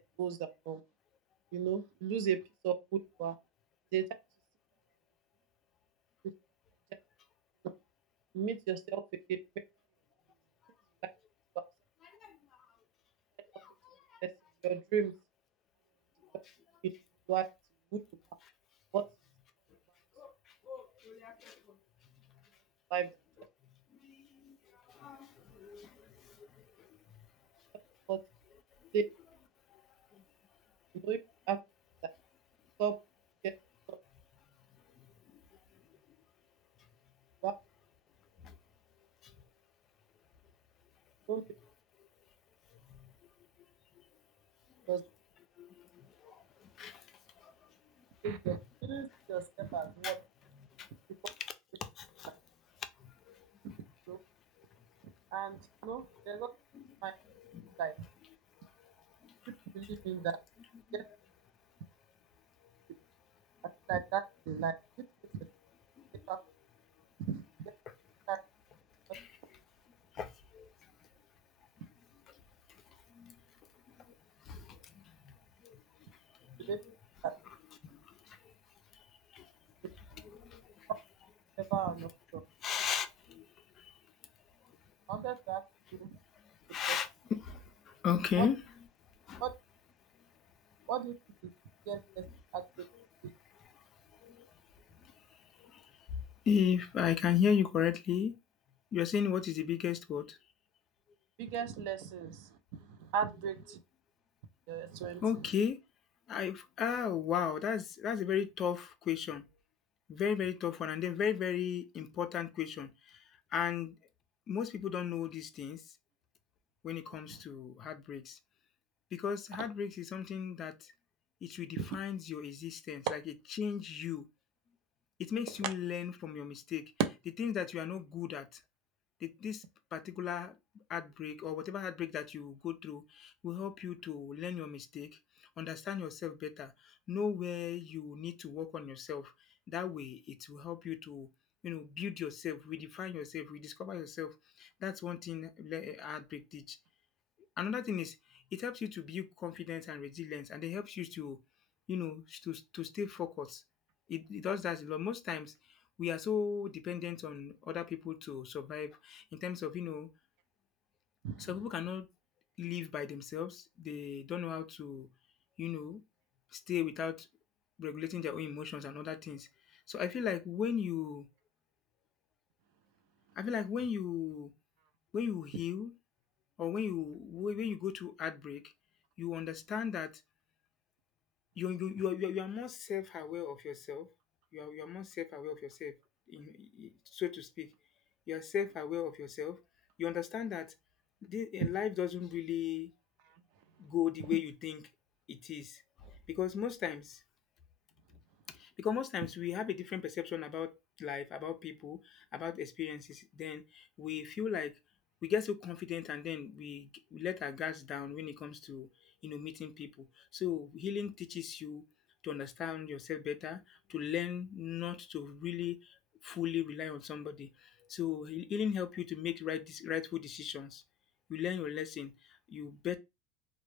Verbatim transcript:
goes down, or you know, lose a piece of who you are. There's a time to sit down, meet yourself again. When things like to accept yourself, your dreams, what it what who you are, what is life, what they you know you have that stop get stop what don't be because take your treat yourself as what before you take so and you know there's also time like people believe in that get I feel like that's the life if it's a take out get that motivated that never are not sure. I wanted to ask you a question. Okay. What what what do you think is the biggest lesson heartbreak teaches? If I can hear you correctly, you're saying what is the biggest what? Biggest lessons heartbreak teaches in your twenties. Okay. I ah wow, that's that's a very tough question. Very, very tough one, and then very, very important question. And most people don't know these things when it comes to heartbreaks, because heartbreaks is something that it redefines your existence, like it change you. It makes you learn from your mistake. The things that you are not good at, the, this particular heartbreak or whatever heartbreak that you go through will help you to learn your mistake, understand yourself better, know where you need to work on yourself. That way, it will help you to you know build yourself, redefine yourself, rediscover yourself. That's one thing le- heartbreak teach. Another thing is it helps you to build confidence and resilience, and it helps you to, you know, to to stay focused. It, it does that a lot. Most times we are so dependent on other people to survive in terms of, you know, some people cannot live by themselves. They don't know how to, you know, stay without regulating their own emotions and other things. So I feel like when you I feel like when you when you heal or when you when you go through heartbreak, you understand that you you you are, you are you are more self-aware of yourself. You are you are more self-aware of yourself, in, in so to speak. You are self-aware of yourself. You understand that this, life doesn't really go the way you think it is, because most times because most times we have a different perception about life, about people, about experiences. Then we feel like we get so confident, and then we, we let our guards down when it comes to you know meeting people. So healing teaches you to understand yourself better, to learn not to really fully rely on somebody. So he- healing help you to make right dis- rightful decisions. You learn your lesson. You bet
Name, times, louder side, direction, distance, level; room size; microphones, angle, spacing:
voice 1, 0.2-0.8 1.5-2.4 2.6-3.3 3.9-4.1 8.3-9.0 9.3-9.4 14.6-15.1 17.3-17.4 17.9-18.0 18.9-19.0 22.9-23.1 28.1-28.2 28.9-29.0 31.0-31.2 31.5-31.6 32.8-33.0 37.4-37.5 41.3-41.4 44.9-45.0 48.2-50.1 54.1-54.2 55.3-56.5 57.0-57.1 57.8-57.9 59.7-60.3 63.9-64.7 66.3-66.4 67.3-67.4 68.3-68.4 76.7-76.8 81.7-82.4 85.1-85.6 86.0-86.1 86.9-87.0 88.4-88.5 89.4-89.5 90.9-91.1 91.9-92.2 92.5-92.6 101.4-102.5 102.9-103.8 104.7-105.2 121.8-121.9 161.2-161.5, right 8 dB, 65° right, 0.4 m, -34 dB
voice 2, 12.0-12.4 13.5-14.2 20.2-21.6 23.9-27.0 28.8-28.9 29.7-29.9 30.1-30.2 35.0-35.1 35.3-35.4 38.4-38.5 39.2-39.3 42.7-43.1 44.0-44.1 44.8-44.9 45.6-47.5 50.0-50.1 50.8-50.9 51.2-51.5 51.8-52.4 53.0-53.8 54.6-54.7 55.9-56.3 56.7-56.9 57.3-57.8 58.6-58.9 59.2-59.5 59.8-60.3 60.9-61.2 66.0-66.1 67.9-68.0 69.1-69.6 70.1-70.7 72.3-72.4 72.7-72.8 73.1-73.4 73.9-74.1 74.4-76.1 76.4-76.9 77.8-78.5 78.9-79.1 79.3-79.5 80.1-80.9 82.6-83.5 83.8-83.9 84.6-84.8 86.3-88.6 89.2-89.4 90.8-90.9 92.2-92.4 92.9-93.0 93.5-93.8 94.1-94.5 94.9-96.1 96.5-98.4 98.9-100.4 105.2-105.8 106.3-109.4 110.1-113.2 113.5-114.0 114.5-115.9 116.8-118.4 119.1-120.9 121.4-123.2 123.5-124.3 125.2-126.8 127.4-128.6 129.2-129.6 129.9-130.5 130.9-139.3 139.7-141.3 141.6-146.8 147.6-151.4 151.9-153.6 154.1-155.5 156.0-160.1 161.4-162.1 162.6-165.1 165.6-166.0 166.5-167.3 167.8-169.5 169.9-171.3 173.4-174.5 175.1-175.9 176.6-178.6 179.2-180.1 181.6-184.1 184.5-185.9 186.3-187.7 188.3-189.6 190.0-190.7 191.2-192.9 193.8-194.8 195.3-197.2 198.5-204.7 205.2-208.9 209.2-211.8 212.2-216.0 216.2-220.8 221.3-223.0, left 8 dB, 35° left, 0.3 m, -37 dB
2.1 x 2.0 x 3.1 m
supercardioid pair, 140°, 0 cm